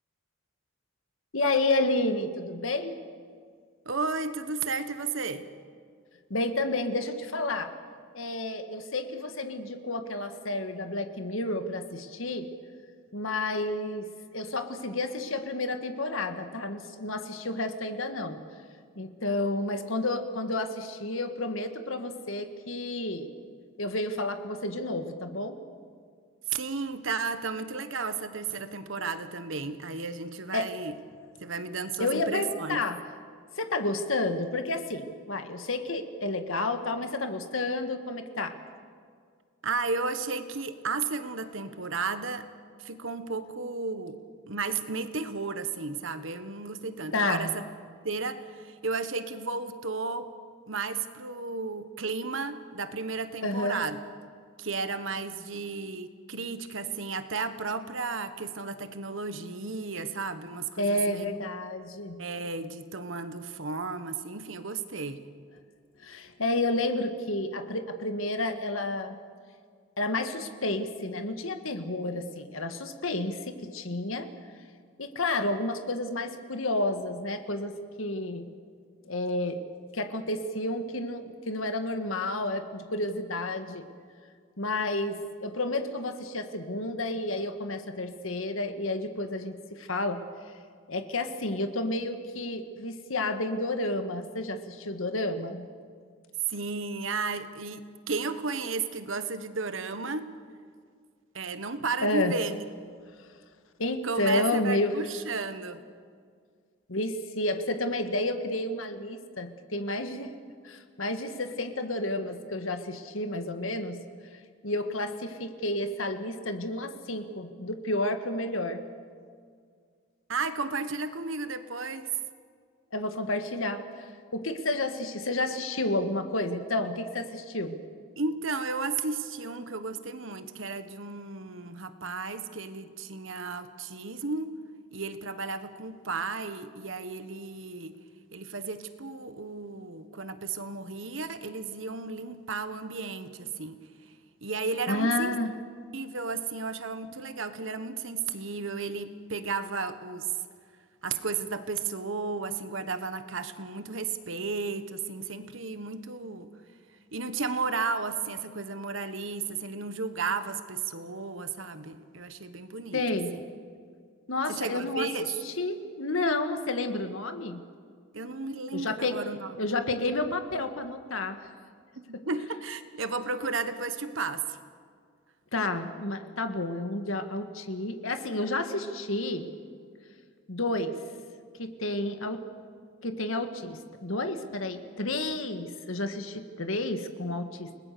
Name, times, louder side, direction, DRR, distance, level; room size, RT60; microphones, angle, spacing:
voice 1, 1.3-3.0 6.3-7.7 8.1-12.5 13.1-18.4 19.0-23.3 23.8-25.6 30.5-30.7 32.0-33.0 33.6-38.6 47.1-47.5 53.4-53.8 60.8-62.2 66.0-69.2 70.0-74.3 75.0-78.5 79.1-79.6 79.9-83.8 84.6-90.2 90.9-95.7 102.0-102.3 103.8-105.0 106.9-110.3 110.6-114.0 114.3-118.8 122.9-127.8 144.9-145.5 162.9-163.3 164.3-167.6 168.7-169.2 169.6-171.5 175.5-179.5 180.5-180.9 181.6-182.4 183.0-187.7, left 2 dB, 80° left, 7 dB, 1.8 m, -30 dB
voice 2, 3.8-5.5 26.5-30.9 31.4-32.8 39.6-42.5 42.8-44.2 44.5-47.6 48.0-50.3 50.7-54.0 54.6-61.3 62.2-65.2 96.5-100.3 101.3-102.9 104.0-105.8 120.3-122.1 128.2-134.5 134.9-137.9 138.3-143.8 144.1-144.2 144.4-145.3 145.9-150.3 151.0-156.5 157.1-163.0 164.5-165.3 168.1-169.5 172.1-174.6, right 4 dB, 75° right, 11 dB, 1.3 m, -33 dB
29.5 x 19.5 x 6.9 m, 2.1 s
head